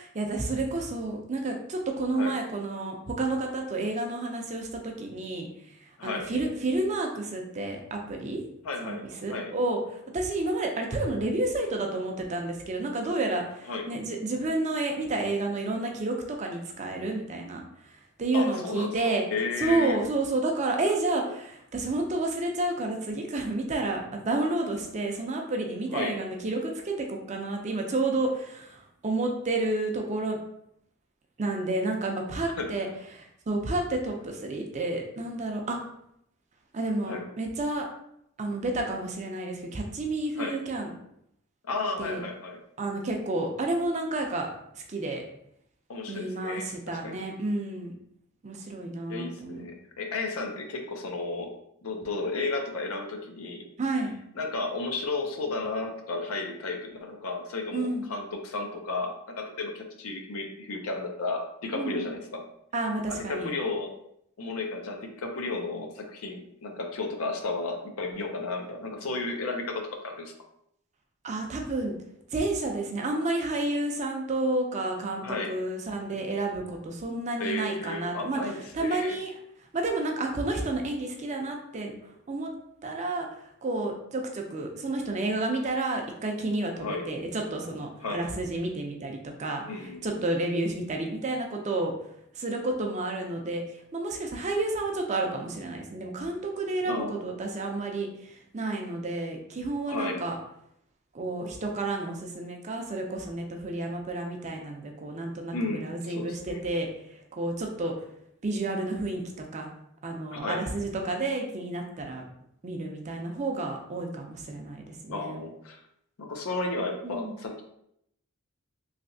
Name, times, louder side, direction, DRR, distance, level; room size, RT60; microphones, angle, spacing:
voice 1, 0.0-5.5 6.0-8.4 8.8-17.6 18.2-19.2 19.6-30.4 31.4-32.9 33.1-35.8 36.7-37.9 38.4-40.9 42.0-42.2 42.8-44.5 44.7-45.2 46.1-48.0 48.4-49.7 53.8-54.2 57.7-58.1 61.7-62.2 62.7-63.5 71.2-71.9 72.3-78.4 78.7-79.3 79.7-82.0 82.3-82.5 82.8-83.3 83.6-89.6 90.0-91.9 92.4-100.4 101.1-106.9 107.3-107.9 108.4-109.7 110.0-112.2 112.6-115.4 117.0-117.4, right 2 dB, 35° right, 2 dB, 0.5 m, -30 dB
voice 2, 6.0-6.3 8.6-9.5 13.7-13.9 18.3-20.0 25.9-26.1 32.6-32.7 37.1-37.2 40.4-40.6 41.6-42.6 45.9-47.2 49.1-51.5 51.8-53.6 54.3-62.4 63.1-63.9 64.4-70.3 75.2-75.5 77.4-79.2 86.8-87.1 88.0-88.3 89.7-90.2 96.8-97.3 99.9-100.2 105.5-106.6 110.3-110.6 115.1-115.8 116.2-117.6, left 3 dB, 75° left, 4 dB, 0.5 m, -33 dB
3.2 x 2.7 x 2.6 m, 0.75 s
head